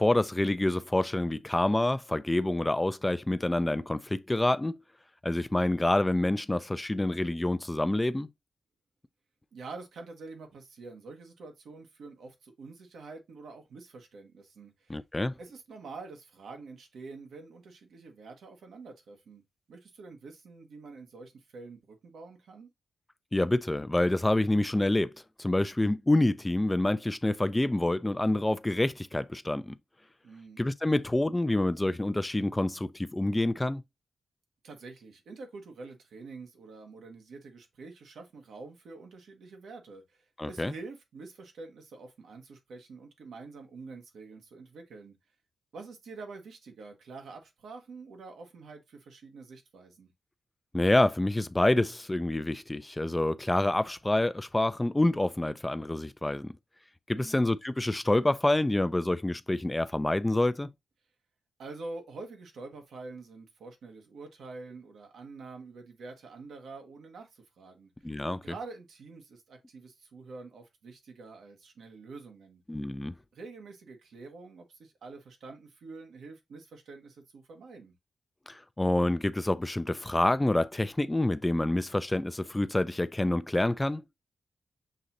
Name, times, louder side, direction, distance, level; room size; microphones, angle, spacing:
voice 1, 0.0-4.8 5.2-8.3 14.9-15.3 23.3-25.1 25.4-29.8 30.6-33.8 40.4-40.7 50.7-56.5 57.1-60.7 68.0-68.4 72.7-73.1 78.5-84.0, left 1 dB, 15° left, 0.4 m, -27 dB
voice 2, 9.5-15.0 15.4-19.4 19.7-22.7 30.2-30.6 34.6-45.1 45.7-50.1 57.1-57.5 61.6-67.9 68.3-72.6 73.3-77.9, right 3 dB, 85° right, 1.2 m, -46 dB
6.4 x 3.0 x 2.6 m
cardioid pair, 65°, 0 cm